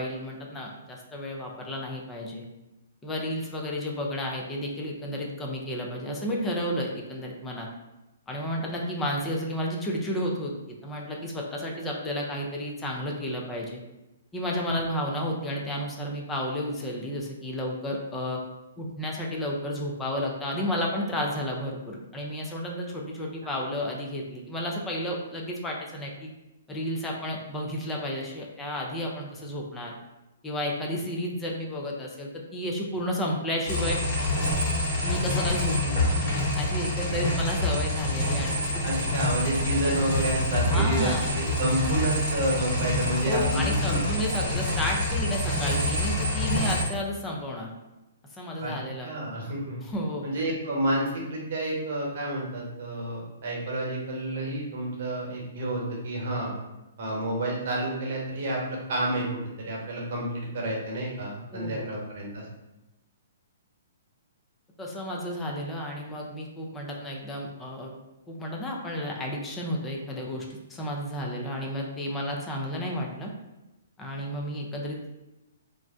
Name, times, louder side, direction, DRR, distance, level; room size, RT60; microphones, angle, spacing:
voice 1, 0.0-2.4 3.0-7.7 8.3-13.8 14.3-18.4 18.8-26.3 26.7-29.9 30.4-34.0 35.0-38.8 40.7-41.7 43.3-47.7 48.3-49.1 49.8-50.6 61.5-61.9 64.8-67.9 68.3-73.3 74.0-75.1, equal, 10° left, -1 dB, 0.5 m, -32 dB
sound 1, 33.7-46.8, left 1 dB, 40° left, 0.9 m, -26 dB
voice 2, 38.8-44.0 48.6-48.7 49.0-49.8 50.2-56.5 57.0-62.5, right 1 dB, 60° right, -2 dB, 1.0 m, -30 dB
2.5 x 2.1 x 3.5 m, 0.97 s
hypercardioid pair, 140°, 0 cm